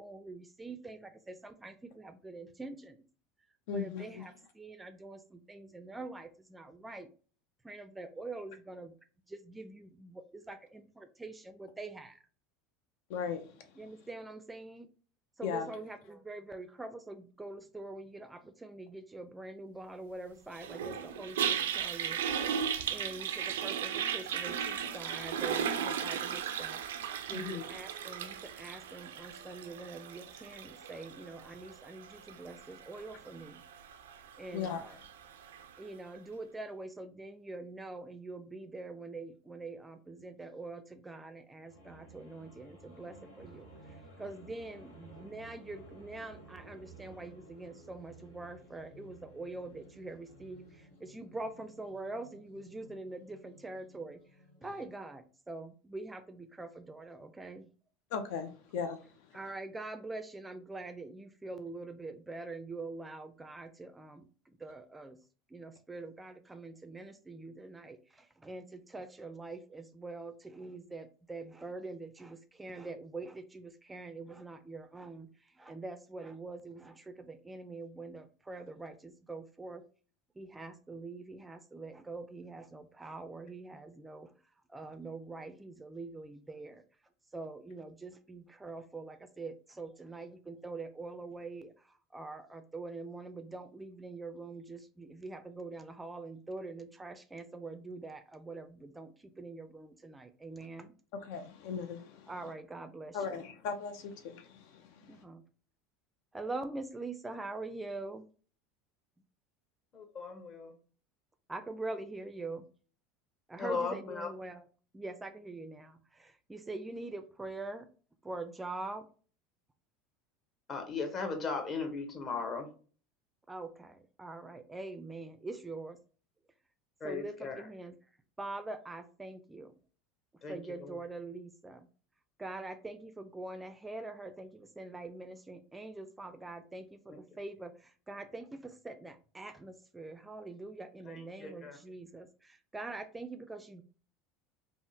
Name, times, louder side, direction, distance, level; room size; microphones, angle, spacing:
voice 1, 0.0-3.0 3.7-7.1 7.6-8.9 9.3-12.2 13.8-14.9 15.4-22.2 22.9-26.8 27.3-33.6 34.4-35.0 35.8-43.7 44.2-54.2 54.6-57.7 59.3-65.2 65.5-79.8 80.4-84.3 84.7-86.8 87.3-100.9 102.3-103.4 105.1-105.4 106.3-108.2 111.5-112.7 113.5-114.6 114.9-117.9 118.2-119.1 123.5-126.0 127.0-127.9 128.4-129.7 130.5-131.9 132.4-143.8, right 2 dB, 15° right, 0.4 m, -44 dB
voice 2, 3.7-4.2 13.1-13.6 15.4-15.7 22.8-23.2 27.3-27.6 34.5-34.9 58.1-59.0 101.1-102.3 103.1-105.2, left 6 dB, 70° left, 0.4 m, -38 dB
Toilet flush, 20.6-35.8, right 8 dB, 85° right, 0.3 m, -37 dB
sound 1, 41.6-54.9, right 1 dB, 90° left, 1.0 m, -55 dB
voice 3, 109.9-110.8 113.6-114.3 120.7-122.7 127.0-127.7 130.4-131.0 141.1-141.8, left 4 dB, 40° left, 1.0 m, -37 dB
3.5 x 2.0 x 2.7 m
hypercardioid pair, 90°, 0 cm